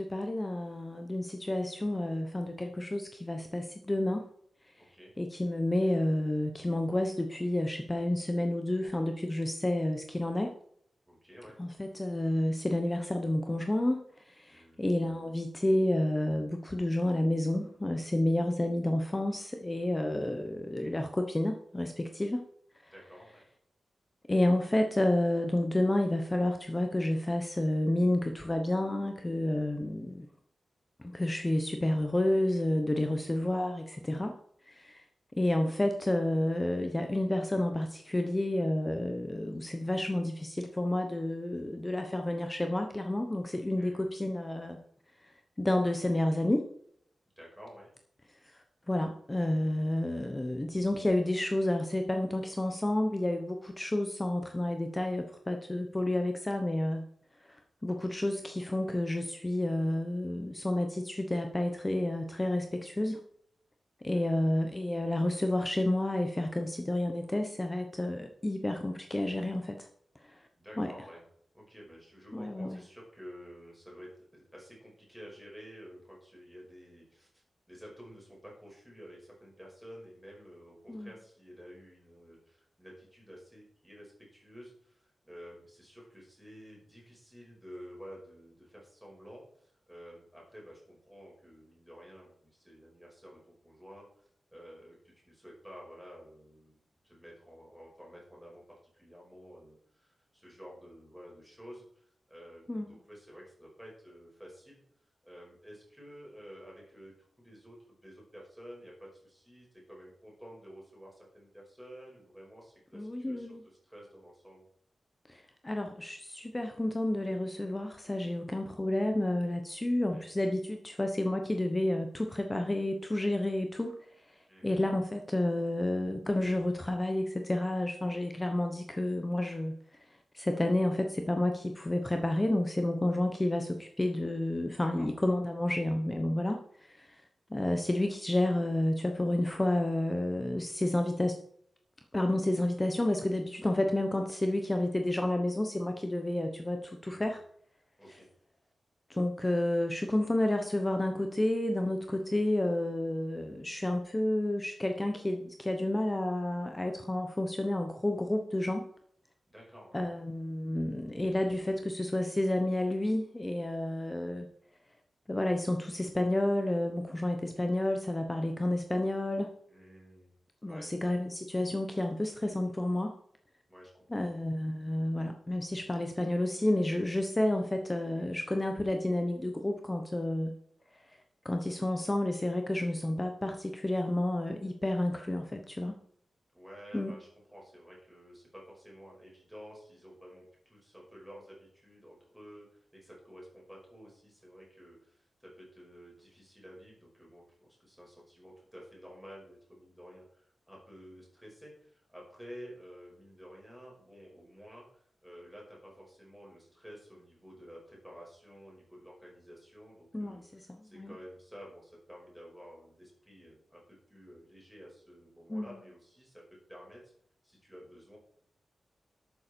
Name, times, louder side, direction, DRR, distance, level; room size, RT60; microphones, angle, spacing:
voice 1, 0.0-4.2 5.2-10.5 11.6-22.4 22.8-22.9 24.3-30.3 31.0-34.4 34.7-35.0 35.4-44.8 45.6-46.7 48.5-57.0 57.5-63.2 64.0-69.9 70.2-70.4 70.8-70.9 72.3-72.8 80.9-81.1 102.7-102.9 112.9-113.6 115.3-124.0 124.6-129.7 130.3-137.2 137.5-141.3 142.1-147.4 149.1-158.8 159.9-164.5 165.3-169.5 170.6-173.2 174.1-180.5 181.4-186.0 186.9-187.1 210.1-210.6 210.9-211.1 215.5-215.8, left 1 dB, 15° left, 5 dB, 1.0 m, -30 dB
voice 2, 4.8-5.1 11.1-11.6 14.5-14.9 22.9-23.4 33.1-33.4 43.8-44.1 47.4-47.9 64.1-64.4 70.6-71.2 71.5-104.8 105.2-114.7 120.1-120.3 124.5-124.7 134.8-135.1 147.0-147.5 148.0-148.3 159.5-160.0 169.7-170.3 170.6-170.9 173.7-174.3 186.5-210.4 210.8-217.1 217.4-218.2, equal, 5° right, -3 dB, 5.4 m, -51 dB
12.0 x 8.7 x 4.5 m, 0.65 s
wide cardioid pair, 170°, 0 cm